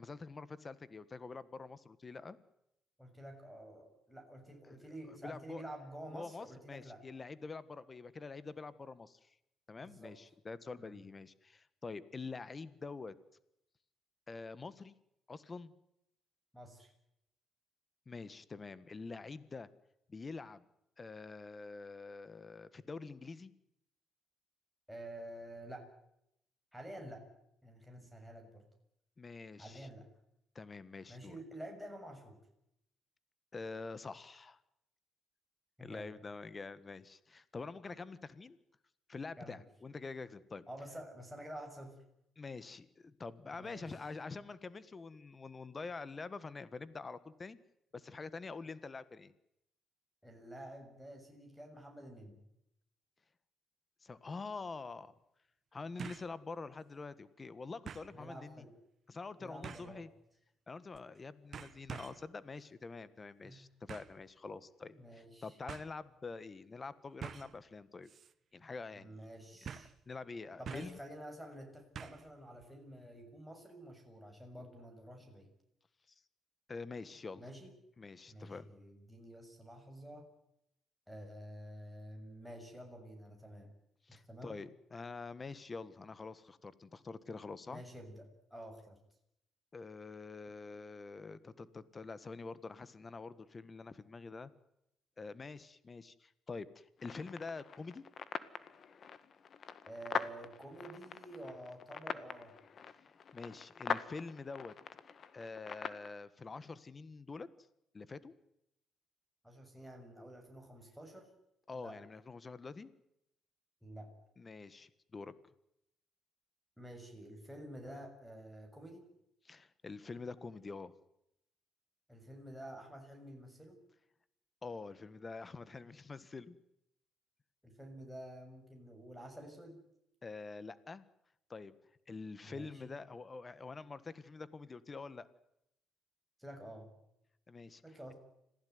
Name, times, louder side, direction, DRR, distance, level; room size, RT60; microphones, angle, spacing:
voice 1, 0.0-2.4 4.7-5.6 6.1-9.3 9.7-13.2 14.3-15.0 15.3-15.7 18.0-19.7 20.1-20.6 21.0-23.5 29.2-29.9 30.5-31.4 33.5-34.6 35.8-38.6 39.1-40.6 42.4-47.6 47.9-49.3 54.0-55.1 55.7-58.6 59.1-60.1 60.7-68.1 68.5-69.2 69.6-69.7 70.1-71.0 76.7-77.4 78.0-78.7 84.0-87.8 89.7-94.5 95.2-98.0 102.9-104.7 105.0-107.5 107.9-108.3 111.7-112.9 114.4-115.3 119.4-120.9 124.6-126.6 130.2-131.0 131.5-131.7 132.1-135.3 137.5-137.8, left 4 dB, 30° left, 16 dB, 1.6 m, -46 dB
voice 2, 3.0-7.0 9.8-10.1 10.7-11.0 16.5-16.9 24.9-25.9 26.7-27.2 27.6-28.6 29.6-30.1 31.1-32.4 35.8-36.1 39.4-39.6 40.7-42.0 43.5-44.1 50.2-52.4 58.1-58.7 59.4-60.1 63.4-63.7 64.9-65.5 68.9-69.9 70.6-75.5 77.4-77.7 78.3-80.3 81.1-83.7 84.3-84.5 87.7-89.0 99.9-102.5 109.4-111.3 111.7-111.9 113.8-114.1 116.8-119.0 122.1-123.8 127.6-129.8 132.4-132.9 136.4-136.9 137.8-138.1, right 1 dB, ahead, 5 dB, 6.8 m, -50 dB
sound 1, 54.1-54.2 56.0-56.3 56.8-56.9 57.9-58.1 59.6-60.0 60.9-61.2 61.5-62.3 63.9-64.2 65.2-65.3 65.7-65.9 67.2-67.6 68.1-68.3 68.6-68.7 69.6-70.0 70.7-71.0 72.0-72.3 72.6-72.7, right 7 dB, 55° right, 1.4 m, -47 dB
sound 2, 97.0-106.1, left 7 dB, 55° left, 1.8 m, -43 dB
26.0 x 16.0 x 9.6 m, 0.80 s
cardioid pair, 90°, 0 cm